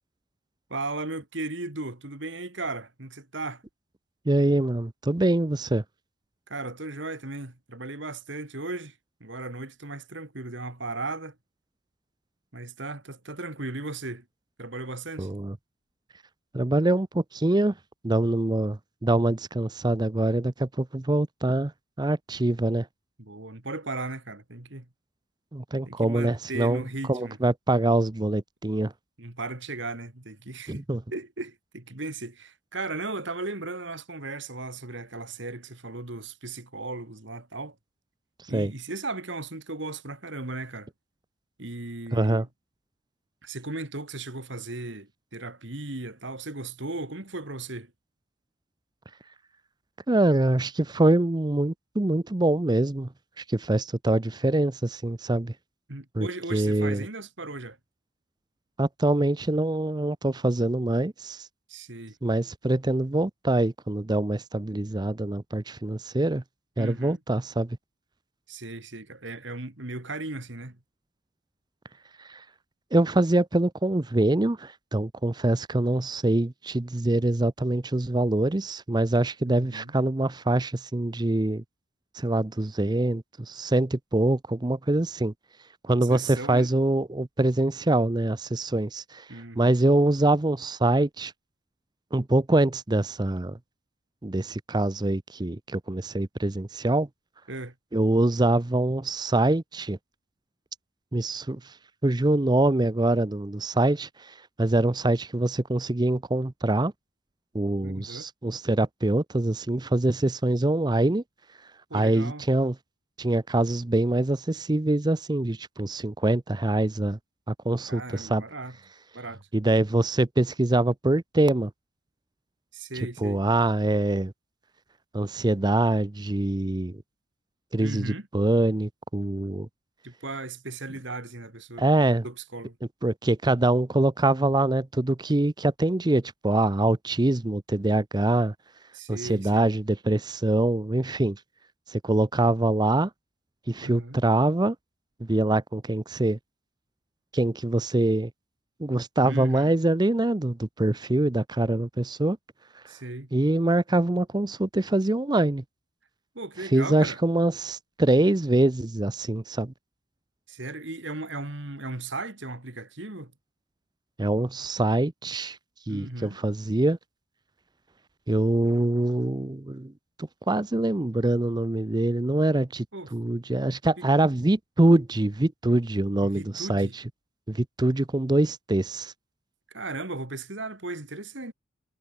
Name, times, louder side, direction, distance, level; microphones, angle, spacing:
voice 1, 0.7-3.6 6.5-11.4 12.5-14.2 14.6-15.3 23.2-24.9 25.9-27.4 29.2-30.8 31.1-37.8 38.5-40.9 41.6-42.5 43.4-47.9 55.9-57.8 61.7-62.1 66.8-67.2 68.5-70.8 79.5-79.9 86.1-86.7 89.3-89.8 97.5-97.7 107.8-108.3 111.9-112.4 117.9-118.8 119.1-119.5 122.7-123.4 127.8-128.3 130.0-131.8 132.2-132.8 138.9-139.7 143.8-144.2 149.2-149.7 152.9-153.3 156.3-157.2 160.5-163.3 165.9-166.4 172.9-173.1 174.0-174.1 176.2-177.0 179.7-181.5, right 2 dB, 65° right, 2.5 m, -36 dB
voice 2, 4.3-5.8 15.2-15.6 16.5-17.7 18.0-21.7 22.0-22.9 25.5-26.8 27.1-28.9 30.7-31.0 38.4-38.7 42.1-42.5 50.1-53.1 53.4-55.5 56.1-57.1 58.8-61.5 62.2-66.4 66.8-67.8 72.2-72.4 72.9-81.6 82.1-85.3 85.8-91.3 92.1-93.6 94.2-97.1 97.9-100.0 101.1-101.7 102.0-106.9 107.5-111.2 111.9-112.7 113.2-117.2 117.5-118.4 119.5-121.7 123.2-124.3 125.1-127.0 127.7-129.7 131.8-132.2 133.0-138.5 139.1-141.4 141.9-143.1 143.7-144.8 145.2-146.4 147.3-148.3 148.8-152.4 152.7-153.0 153.3-155.6 156.7-159.7 164.2-165.6 165.9-167.0 168.3-169.9 170.2-172.8 173.1-177.0 177.5-179.1, right 2 dB, 20° right, 0.6 m, -24 dB
head